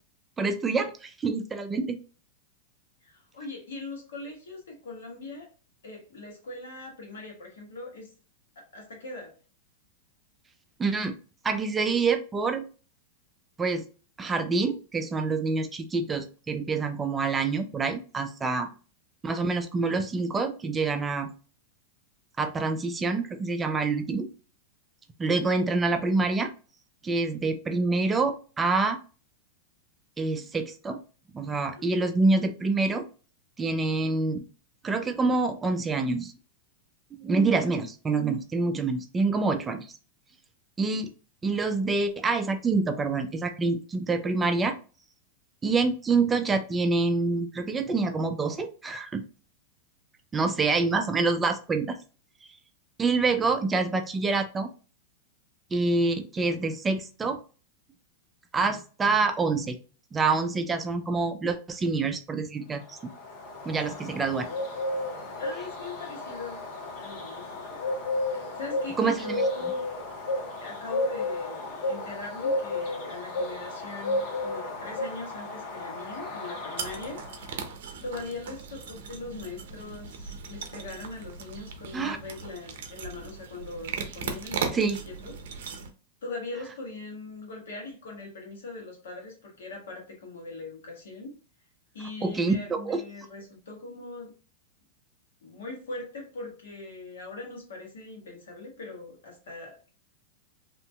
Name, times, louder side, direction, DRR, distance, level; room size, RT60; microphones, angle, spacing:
voice 1, 0.4-2.0 10.8-11.2 11.4-12.7 13.6-13.8 14.2-18.7 19.2-21.3 22.4-24.3 25.2-26.5 27.0-29.0 30.2-31.0 31.3-33.1 33.6-34.4 34.8-36.3 37.2-39.9 40.8-41.1 41.4-44.8 45.6-49.2 50.3-52.0 53.0-54.7 55.7-57.4 58.5-59.8 60.1-63.0 63.7-64.5 69.0-69.4 81.9-82.2 84.7-85.0 92.2-93.0, right 3 dB, 20° right, 7 dB, 0.4 m, -26 dB
voice 2, 3.0-5.5 5.8-8.1 8.5-9.4 18.6-18.7 31.7-32.1 64.3-64.6 65.4-66.6 67.0-67.8 68.2-69.8 70.6-77.2 78.0-85.4 86.2-91.3 91.9-94.3 95.4-99.9, left 2 dB, 80° left, 0 dB, 1.3 m, -41 dB
Bird, 62.9-77.6, left 2 dB, 50° left, 1.1 m, -33 dB
sound 1, 76.8-85.9, right 6 dB, 70° right, 0.5 m, -38 dB
2.9 x 2.7 x 2.3 m, 0.36 s
hypercardioid pair, 115°, 0 cm